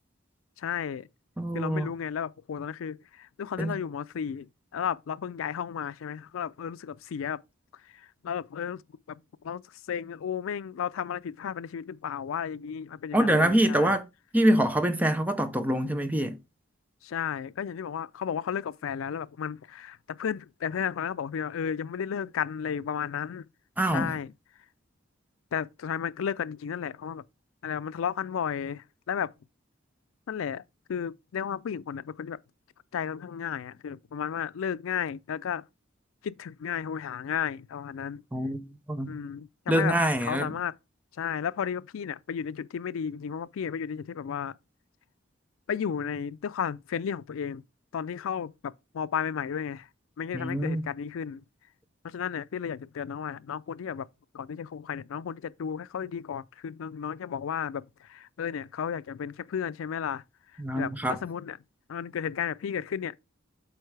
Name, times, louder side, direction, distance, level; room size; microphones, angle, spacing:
voice 1, 0.6-1.1 1.5-7.4 7.8-8.8 9.1-14.0 17.0-23.5 23.9-24.3 25.5-27.2 27.6-29.3 30.3-30.6 30.9-32.4 32.9-35.6 36.2-38.2 39.1-39.9 40.2-40.7 41.1-44.5 45.7-47.6 47.9-49.9 50.2-51.4 52.0-54.1 54.3-60.2 60.5-61.6 61.9-63.1, left 7 dB, 80° left, 0.4 m, -33 dB
voice 2, 1.4-1.9 3.6-3.7 13.1-14.1 14.3-16.4 23.8-24.2 38.3-39.2 39.7-40.5 50.3-50.9 60.6-61.2, right 1 dB, 10° right, 0.7 m, -25 dB
8.0 x 4.7 x 3.3 m
head